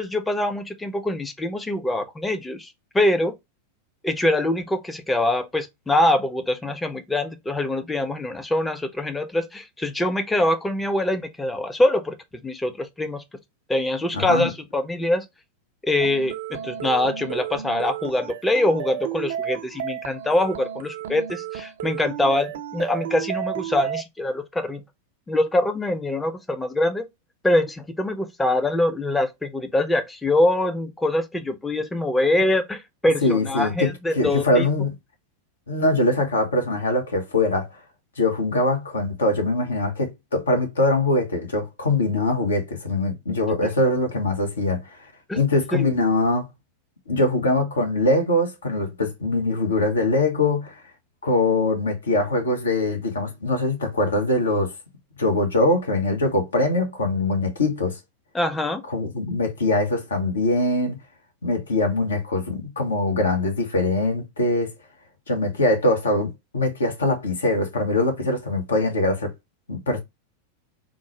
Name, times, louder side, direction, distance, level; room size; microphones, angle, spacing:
voice 1, 0.0-3.3 4.0-12.1 12.4-13.2 13.7-15.3 15.8-24.8 25.3-27.0 27.4-34.7 43.6-43.7 45.3-45.4 45.7-45.9 58.3-58.8, left 1 dB, 10° left, 0.5 m, -24 dB
voice 2, 14.1-14.5 33.2-34.9 35.7-37.7 38.2-45.0 45.4-46.5 47.1-50.7 51.2-54.7 55.2-58.0 58.9-61.0 61.4-64.7 65.3-69.3 69.7-70.0, left 2 dB, 70° left, 0.8 m, -22 dB
sound 1, 16.0-24.0, right 10 dB, 55° right, 0.3 m, -32 dB
3.7 x 2.0 x 3.0 m
figure-of-eight pair, 90°, 0 cm